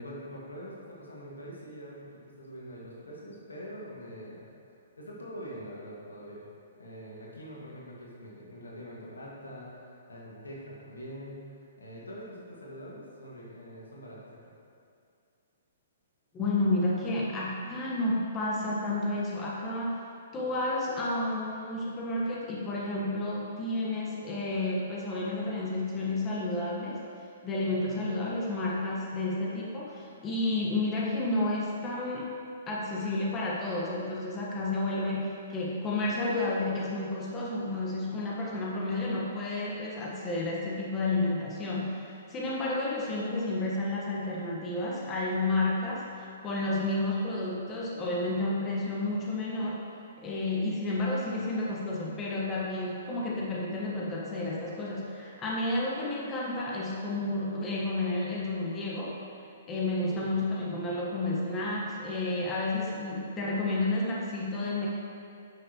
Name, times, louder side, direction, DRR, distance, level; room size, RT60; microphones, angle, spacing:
voice 1, 0.0-4.5 5.0-6.4 6.8-11.5 11.8-14.5 27.7-28.0 60.0-60.3 60.7-60.8, equal, 85° left, -4 dB, 1.9 m, -44 dB
voice 2, 16.3-20.0 20.3-27.0 27.4-32.3 32.7-49.8 50.2-59.2 59.7-64.9, left 2 dB, 20° left, -4 dB, 1.4 m, -31 dB
10.5 x 6.4 x 3.1 m, 2.4 s
figure-of-eight pair, 120°, 0 cm